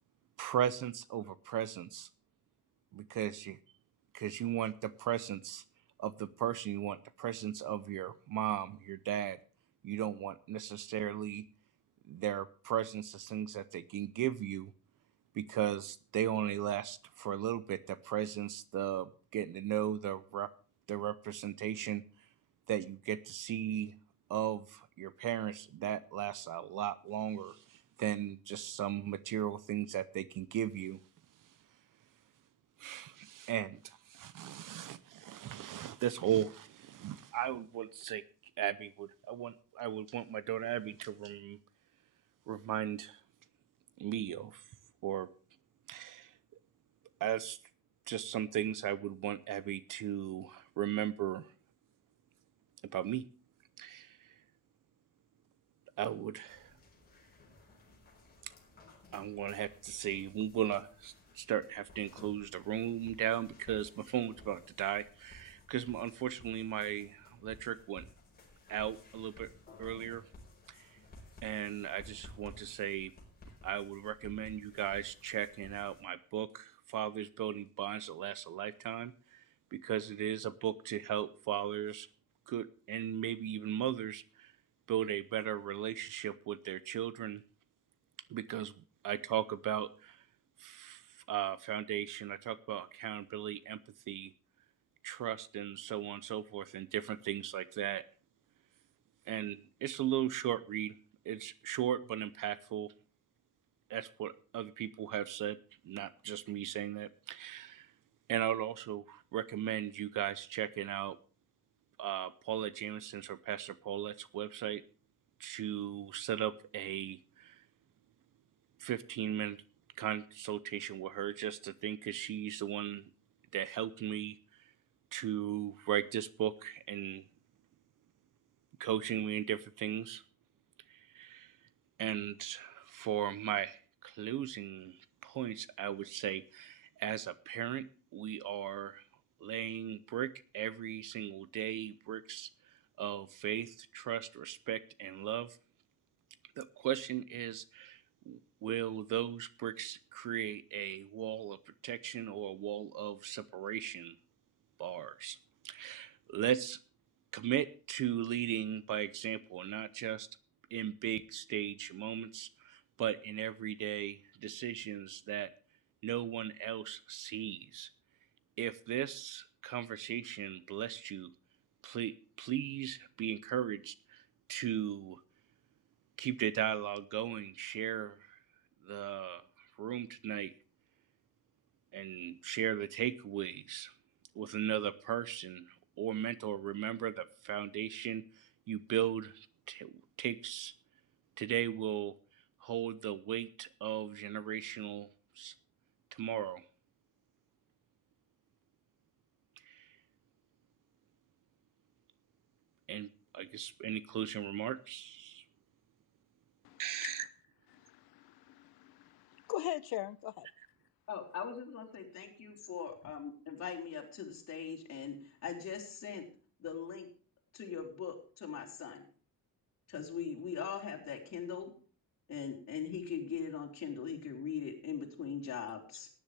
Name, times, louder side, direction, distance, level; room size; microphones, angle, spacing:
voice 1, 0.4-2.1 2.9-3.6 4.1-5.6 6.0-9.4 9.8-11.4 12.1-14.7 15.3-20.5 20.9-22.0 22.7-23.9 24.3-31.0 32.8-38.2 38.6-41.6 42.5-43.2 44.0-44.6 45.0-45.3 45.9-46.3 47.2-47.6 48.1-51.5 52.9-53.2 53.8-54.3 56.0-56.7 58.4-58.5 59.1-68.0 68.7-69.5 69.8-70.2 70.7-70.9 71.4-73.1 73.6-79.4 79.7-82.1 82.5-84.5 84.9-87.4 88.3-88.7 89.0-90.2 90.6-91.0 91.3-93.8 94.1-94.3 95.0-98.0 99.3-100.9 101.3-102.9 103.9-105.6 105.8-107.9 108.3-111.2 112.0-114.8 115.4-117.5 118.8-119.6 120.0-123.1 123.5-124.4 125.1-127.2 128.8-130.2 130.9-131.5 132.0-137.9 138.1-139.0 139.4-142.5 143.0-145.5 146.6-148.0 148.3-151.6 151.8-154.2 154.8-155.4 155.6-156.8 157.3-160.3 160.7-165.5 166.0-167.9 168.6-171.3 171.8-174.2 174.5-175.2 176.2-178.4 178.8-179.4 179.8-180.5 181.9-183.9 184.4-189.9 190.2-190.7 191.4-192.1 192.6-195.1 195.4-195.5 196.1-196.6 199.7-199.9 202.9-203.1 203.3-205.4 206.8-207.3, right 11 dB, 60° right, 0.7 m, -37 dB
sound 1, 56.5-76.0, left 2 dB, 25° left, 4.9 m, -57 dB
voice 2, 206.6-207.3 207.7-210.5, left 15 dB, 80° left, 0.8 m, -41 dB
voice 3, 211.1-216.2 216.6-217.1 217.5-219.0 219.9-221.7 222.3-226.1, left 7 dB, 45° left, 3.7 m, -41 dB
19.0 x 10.5 x 3.4 m
cardioid pair, 180°, 36 cm